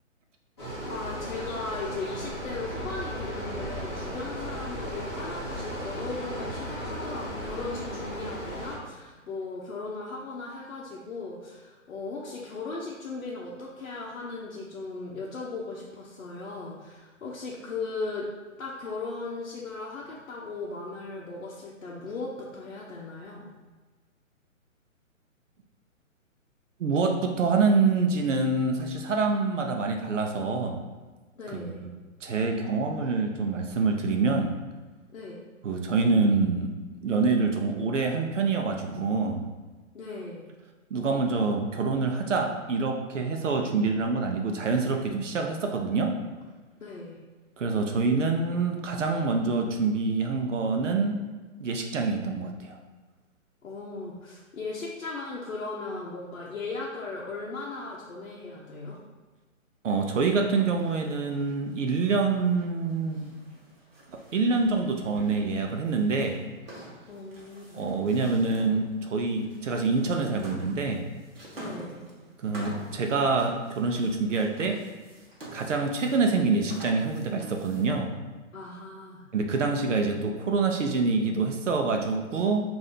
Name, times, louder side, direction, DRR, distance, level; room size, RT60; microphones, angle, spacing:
sound 1, 0.6-8.8, equal, 20° left, 0.7 m, -35 dB
voice 1, 0.9-18.3 18.6-23.5 31.3-31.8 35.1-35.4 39.9-40.5 46.8-47.2 53.6-59.0 67.1-67.9 71.5-72.0 78.5-79.2, left 3 dB, 65° left, -4 dB, 0.7 m, -37 dB
voice 2, 26.8-30.8 31.5-31.9 32.2-34.5 35.6-36.7 37.0-39.4 40.9-46.1 47.6-51.2 51.6-52.8 59.8-63.3 64.3-66.4 67.7-71.0 72.4-74.8 75.5-78.1 79.3-82.6, right 4 dB, 60° right, 3 dB, 0.7 m, -26 dB
sound 2, 59.9-78.0, right 1 dB, 45° right, 1.1 m, -48 dB
5.0 x 2.7 x 2.7 m, 1.3 s
hypercardioid pair, 170°, 41 cm